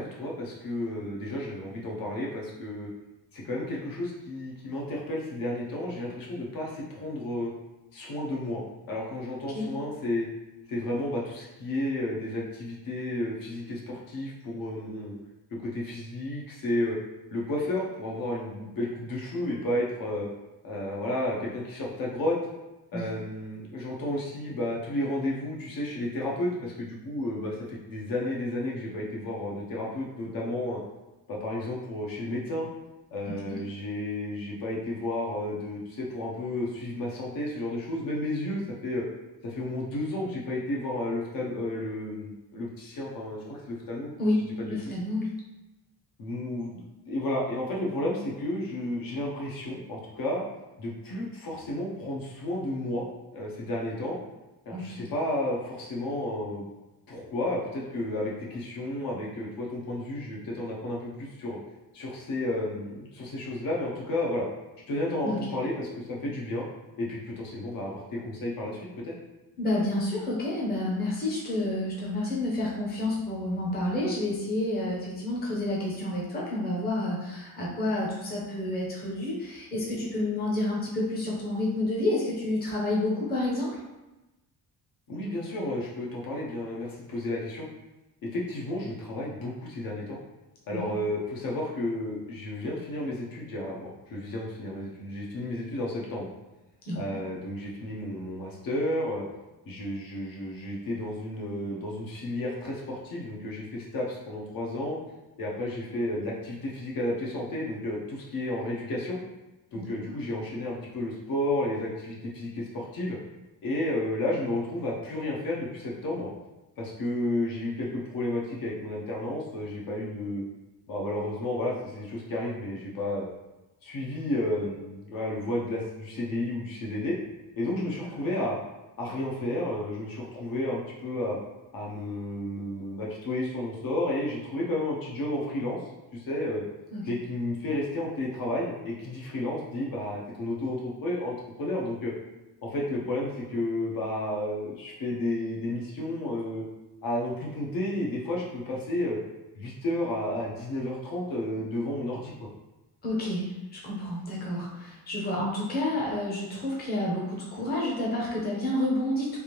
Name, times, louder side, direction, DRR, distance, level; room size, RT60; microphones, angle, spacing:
voice 1, 0.0-2.9 3.3-7.5 7.9-10.3 10.7-15.2 15.6-16.9 17.3-20.3 20.6-22.4 22.9-30.8 31.3-32.7 33.1-39.0 39.4-44.1 44.4-44.9 46.2-46.8 47.1-50.4 50.8-53.0 53.3-54.2 54.7-56.7 57.1-61.6 61.9-64.4 64.9-66.6 67.0-69.1 85.1-87.7 88.2-90.2 90.7-96.3 96.9-99.2 99.7-105.0 105.4-109.2 109.7-113.2 113.6-116.3 116.8-120.4 120.9-123.3 123.8-127.1 127.6-128.6 129.0-131.4 131.7-135.8 136.1-136.6 137.1-142.1 142.6-146.6 147.0-149.2 149.5-152.3, left 1 dB, 60° left, -3 dB, 0.8 m, -32 dB
voice 2, 33.2-33.6 44.2-44.4 44.7-45.3 54.7-54.9 65.2-65.4 69.6-83.7 90.7-90.8 96.9-97.2 109.7-110.1 127.8-127.9 136.9-137.0 153.0-159.4, left 1 dB, 25° left, -4 dB, 0.7 m, -29 dB
3.4 x 2.5 x 3.0 m, 1.0 s
cardioid pair, 160°, 38 cm